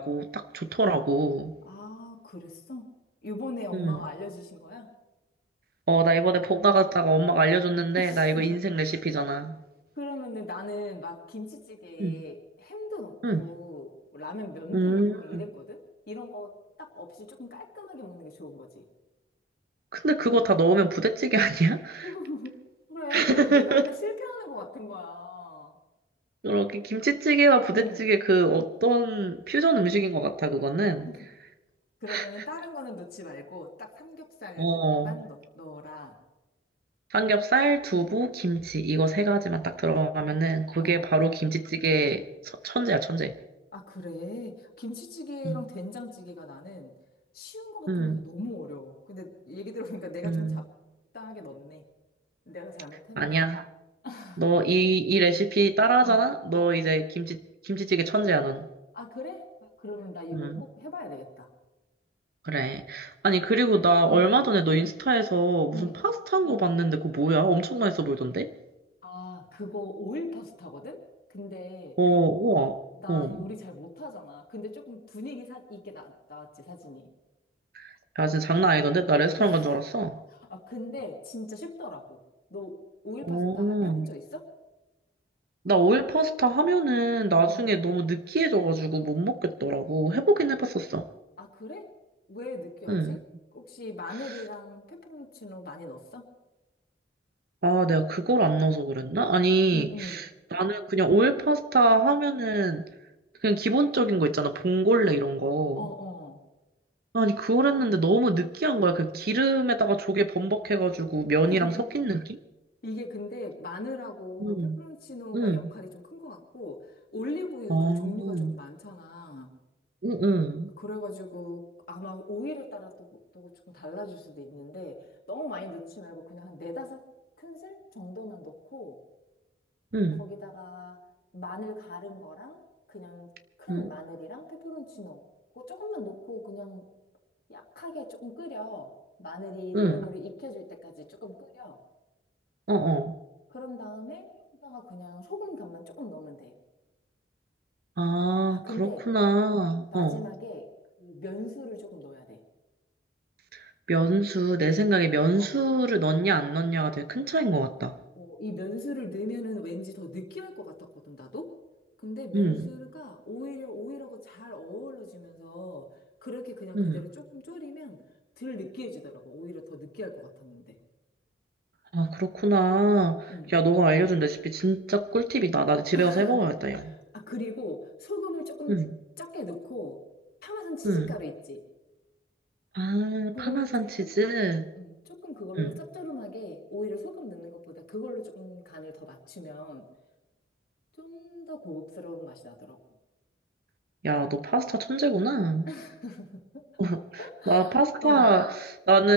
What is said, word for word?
고 딱 좋더라고. 아, 그랬어? 요번에 엄마가 응. 알려주신 거야? 어, 나 이번에 볶아 갔다가 엄마가 알려줬는데, 나 이거 인생 레시피잖아. 그러면은 나는 막 응, 김치찌개에 햄도 응, 넣고 라면 면도 넣고 음. 이랬거든? 이런 거 딱 없이 조금 깔끔하게 먹는 게 좋은 거지. 근데 그거 다 넣으면 부대찌개 아니야? 그래, 그래서 내가 맨날 실패하는 것 같은 거야. 그렇게 김치찌개와 어. 부대찌개 그 어떤 퓨전 음식인 것 같아, 그거는. 그러면은 다른 거는 넣지 말고 딱 삼겹살만 어, 넣, 넣어라. 삼겹살, 두부, 김치, 이거 세 가지만 딱 들어가면은 그게 어. 바로 김치찌개 서- 천재야, 천재. 아, 그래. 김치찌개랑 음, 된장찌개가 나는 쉬운 것 같으면서 음, 너무 어려워. 근데 얘기 들어보니까 내가 좀 음. 잡다하게 넣었네. 내가 잘못했네. 아니야. 너 이, 이 레시피 어. 따라하잖아? 너 이제 김치, 김치찌개 천재야, 넌. 아, 그래? 그러면 나 이거 음, 꼭 해봐야 되겠다. 그래. 아니, 그리고 나 얼마 응, 전에 너 인스타에서 무슨 응. 파스타 한 거 봤는데 그거 뭐야? 엄청 맛있어 보이던데? 아, 그거 오일 파스타거든? 근데 어, 우와, 나 어. 요리 잘 못하잖아. 근데 조금 분위기 사, 있게 나, 나왔지, 사진이. 야, 진짜 장난 아니던데? 나 레스토랑 간 줄 알았어. 아, 근데 진짜 쉽더라고. 너 오일 파스타 해본 적 오. 있어? 나 오일 파스타 하면은 어. 나중에 너무 느끼해져가지고 못 먹겠더라고. 해보긴 해봤었어. 아, 그래? 왜 응. 느끼하지? 혹시 마늘이랑 페퍼론치노 많이 넣었어? 아, 내가 그걸 안 넣어서 그랬나? 응, 아니, 응. 나는 그냥 오일 파스타 하면은 그냥 기본적인 거 있잖아. 봉골레 이런 어, 거. 어. 아니, 그걸 했는데 너무 느끼한 거야. 그 기름에다가 조개 범벅해가지고 면이랑 섞인 느낌? 이게 근데 마늘하고 응, 페퍼론치노가 응, 역할이 좀 큰 것 같고 올리브유도 종류가 아, 조금 많잖아. 응, 응. 그래가지고 아마 오일에 따라 또, 또 조금 달라질 수도 있는데 너무 많이 넣지 말고 그냥 한 네다섯 큰술 정도만 넣고 응, 거기다가 마늘 갈은 거랑 그냥 큰 응, 마늘이랑 페퍼론치노 그거 조금만 넣고 그냥 약하게 조금 끓여. 마늘이 응, 국물이 익혀질 때까지 조금 끓여. 어, 어. 그런 다음에 여기다가 그냥 소금 간만 조금 넣으면 돼. 아, 아, 근데 그렇구나. 어. 마지막에 그 면수를 조금 넣어야 돼. 면수, 내 생각에 어. 면수를 넣냐 안 넣냐가 되게 큰 차이인 것 같다. 어, 이 면수를 넣으면은 왠지 더 느끼할 것 같았거든, 나도? 근데 응, 면수가 오히려 오일하고 잘 어우러지면서 그렇게 그냥 그대로 응. 조금 졸이면 덜 느끼해지더라고. 오히려 더 느끼할 것 같았는데. 아, 그렇구나. 응. 야, 너가 알려준 레시피 진짜 꿀팁이다. 나 집에 가서 해먹어야겠다, 야. 아, 그리고 소금을 조금 응, 작게 넣고 파마산 치즈가루 응. 있지? 아, 그걸로 파마산 조금만, 치즈? 음, 조금 그걸로 응. 짭조름하게 오히려 소금 넣는 것보다 그걸로 조금 간을 더 맞추면 좀 더 고급스러운 맛이 나더라고. 야, 너 파스타 천재구나. 나 파스타, 어, 나는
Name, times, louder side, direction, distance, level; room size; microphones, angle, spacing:
voice 1, 0.0-1.5 3.7-4.0 5.9-9.6 12.0-12.2 13.2-13.4 14.7-15.4 19.9-22.0 23.1-23.9 26.4-31.1 32.1-32.2 34.6-35.2 37.1-43.3 45.4-45.6 47.9-48.2 50.2-50.6 53.2-53.6 54.4-58.7 60.3-60.6 62.4-68.5 72.0-72.8 73.1-73.4 77.8-80.2 83.3-84.1 85.6-91.1 92.9-93.2 97.6-100.2 100.5-102.9 103.4-105.9 107.1-112.4 114.4-114.8 115.3-115.7 117.7-118.5 120.0-120.7 129.9-130.2 133.7-133.9 139.7-140.0 142.7-143.2 148.0-150.2 153.9-158.0 162.3-162.7 166.7-167.0 171.9-177.0 178.7-178.9 180.8-181.1 182.7-184.7 185.6-185.7 194.0-195.7 196.8-197.0 197.5-199.1, right 2 dB, 60° right, 0.8 m, -24 dB
voice 2, 1.6-2.9 3.2-4.9 8.0-8.6 10.0-18.8 22.0-22.6 22.9-25.8 27.7-28.0 30.9-31.2 32.0-34.7 35.0-36.2 37.9-38.2 40.8-41.1 43.7-46.9 47.3-50.7 51.1-51.8 52.5-53.4 54.0-54.6 56.0-56.2 56.5-56.8 58.9-61.5 64.1-64.3 65.7-66.0 69.0-71.0 71.3-72.0 73.0-77.1 79.4-79.7 80.3-82.2 82.5-84.5 87.4-87.7 91.4-91.9 92.3-93.2 93.5-96.2 99.7-100.3 105.8-106.4 111.5-111.8 112.8-119.5 120.8-123.1 123.3-127.0 127.4-129.0 130.2-131.0 131.3-132.6 132.9-133.3 133.6-135.2 135.5-136.8 137.5-138.9 139.2-141.8 143.5-146.5 148.5-149.1 149.9-150.7 151.0-152.4 155.4-155.6 158.2-161.5 162.0-165.9 166.2-168.0 168.4-170.8 173.3-173.6 175.9-176.4 177.1-178.8 179.2-180.0 180.4-181.6 183.3-184.2 184.8-189.8 191.0-192.8 195.6-196.4 196.7-197.7 198.0-198.3, left 2 dB, 55° left, 2.2 m, -39 dB
26.5 x 13.5 x 3.3 m
head